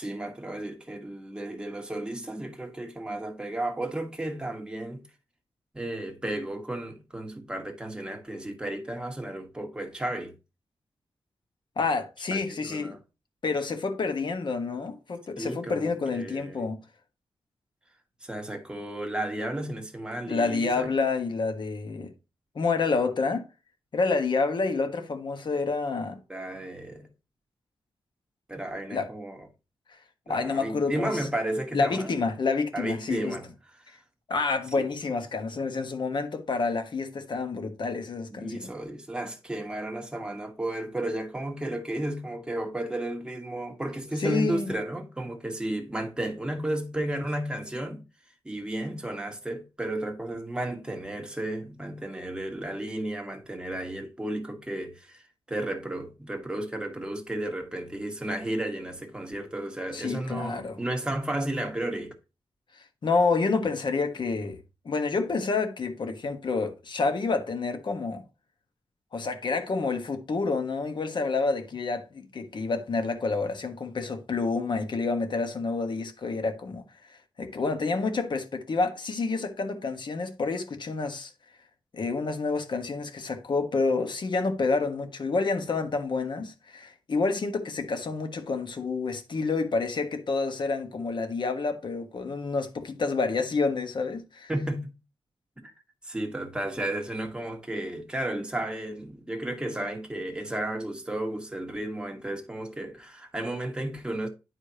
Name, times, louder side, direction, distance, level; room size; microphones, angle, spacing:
voice 1, 0.0-5.1 5.7-10.3 12.3-13.0 15.4-16.7 18.2-20.9 26.3-27.1 28.5-29.5 30.3-32.1 32.7-33.5 33.8-34.0 34.8-34.9 38.3-48.0 48.4-62.2 94.5-94.9 95.6-95.7 96.0-104.3, right 1 dB, 10° right, 1.3 m, -33 dB
voice 2, 11.8-13.0 13.4-16.8 20.3-22.1 22.5-23.5 23.9-26.2 28.9-29.1 30.3-31.2 31.7-33.3 34.3-38.7 44.2-44.7 59.9-60.8 63.0-64.6 64.8-68.2 69.1-76.8 77.1-81.3 81.9-94.5, left 4 dB, 55° left, 1.2 m, -28 dB
9.6 x 4.9 x 2.8 m
wide cardioid pair, 155°, 10 cm